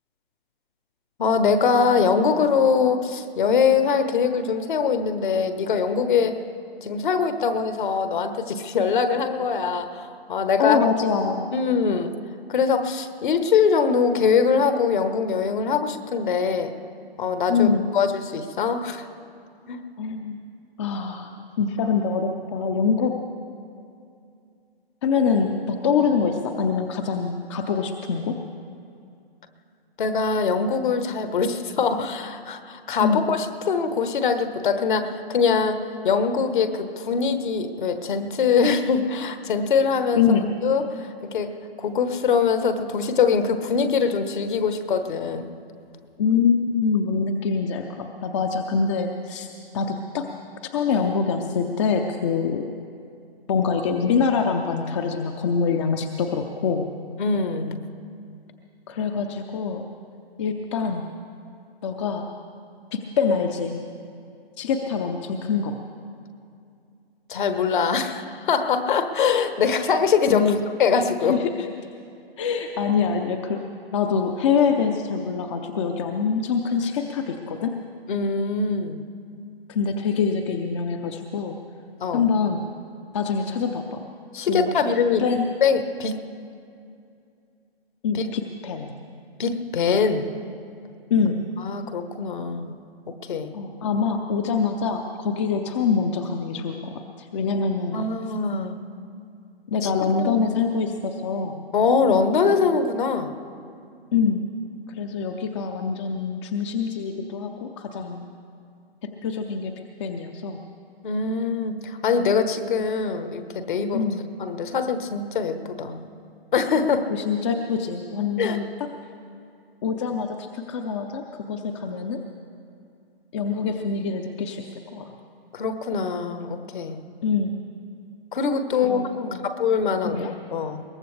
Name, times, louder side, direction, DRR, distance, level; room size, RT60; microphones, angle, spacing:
voice 1, 1.2-6.4 6.8-10.8 11.5-12.1 12.5-16.7 17.2-17.7 17.9-19.0 19.7-19.8 30.0-40.2 40.6-45.5 57.2-57.9 67.3-70.5 70.8-71.4 78.1-79.0 82.0-82.2 84.3-85.2 85.6-86.2 88.1-88.2 89.4-90.3 91.6-92.8 93.1-93.5 97.9-98.8 99.8-99.9 101.7-103.3 111.0-114.0 114.4-116.0 116.5-117.1 118.4-118.6 125.5-127.0 128.3-129.0 129.6-130.8, left 5 dB, 50° left, 8 dB, 1.3 m, -23 dB
voice 2, 10.6-11.5 17.5-17.9 20.0-20.4 20.8-23.3 25.0-28.4 33.0-33.2 40.1-40.5 46.2-49.5 49.7-50.4 50.6-52.6 53.5-56.9 58.9-59.9 60.4-61.2 61.8-62.4 62.9-63.9 64.6-65.8 70.3-70.6 71.2-71.7 72.4-77.7 79.7-81.6 82.1-82.7 83.1-84.0 84.5-84.8 85.2-85.5 88.0-88.9 91.1-91.4 93.5-98.1 99.7-101.7 104.1-104.4 104.9-108.3 109.0-110.6 113.9-114.2 117.1-118.9 119.8-122.3 123.3-125.1 127.2-127.6 128.8-129.4 130.0-130.3, left 5 dB, 30° left, 4 dB, 0.7 m, -25 dB
22.0 x 19.0 x 3.3 m, 2.5 s
figure-of-eight pair, 140°, 31 cm